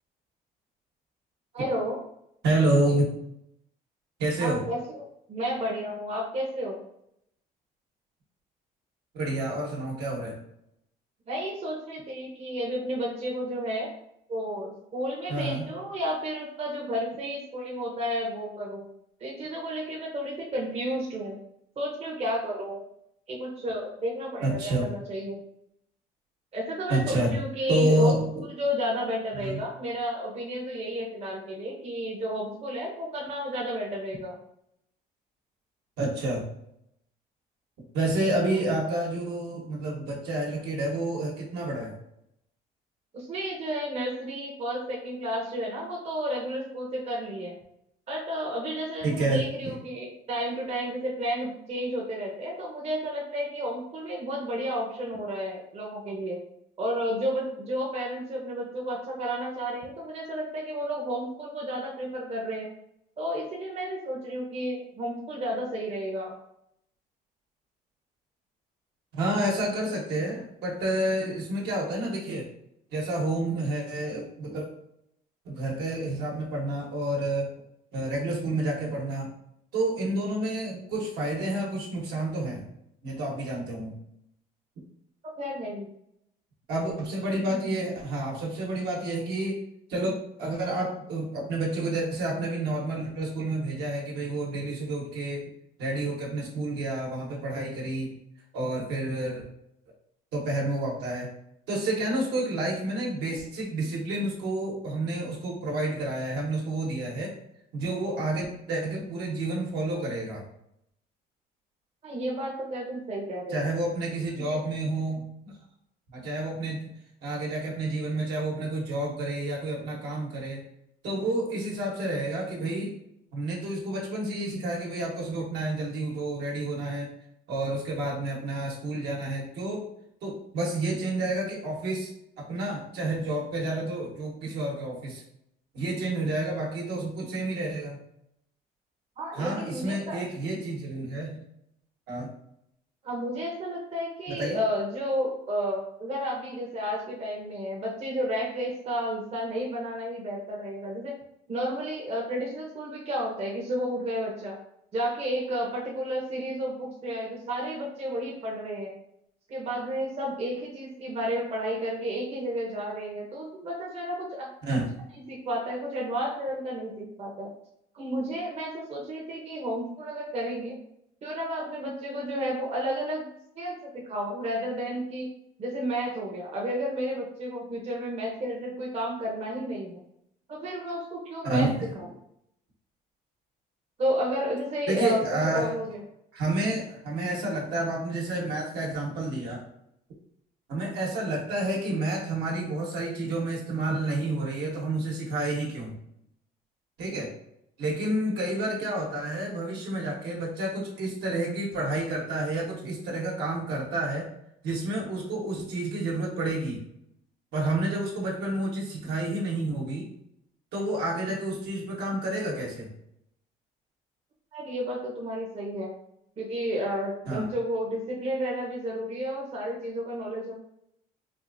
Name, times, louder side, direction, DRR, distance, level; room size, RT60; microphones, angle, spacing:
voice 1, 1.5-2.0 4.4-5.0 5.3-6.8 11.3-13.9 14.3-18.9 19.2-21.4 21.8-22.8 23.3-25.4 26.5-28.1 28.6-34.4 38.5-38.6 43.1-47.6 48.1-56.4 56.8-62.7 63.2-66.3 85.3-85.9 112.0-113.6 139.2-140.3 143.0-151.1 151.5-154.6 154.9-158.9 159.5-164.5 165.3-167.5 167.9-170.8 171.2-173.3 173.6-175.3 175.6-180.0 180.5-182.1 184.0-186.0 214.5-215.9 216.4-220.5, equal, 40° right, -2 dB, 0.8 m, -32 dB
voice 2, 2.4-3.1 4.2-4.6 9.1-10.4 15.3-15.7 24.4-24.9 26.9-27.4 27.7-28.3 29.4-29.6 36.0-36.4 37.9-41.9 49.0-49.7 69.1-72.5 72.9-74.6 75.4-77.5 77.9-79.3 79.7-82.6 83.0-83.9 86.7-89.6 89.9-95.4 95.8-98.1 98.5-99.4 100.3-101.3 101.7-107.3 107.7-110.4 113.5-115.5 116.1-116.9 117.2-120.6 121.0-122.9 123.3-127.1 127.5-129.8 130.2-132.1 132.4-135.2 135.7-138.0 139.3-141.4 142.1-142.3 144.3-144.6 164.6-164.9 181.4-181.7 184.9-185.7 186.3-189.6 190.7-195.9 197.0-197.3 197.8-204.3 204.6-206.8 207.5-210.1 210.7-212.9 217.3-217.5, right 2 dB, 75° right, -3 dB, 1.3 m, -29 dB
4.4 x 2.4 x 2.6 m, 0.75 s
cardioid pair, 110°, 17 cm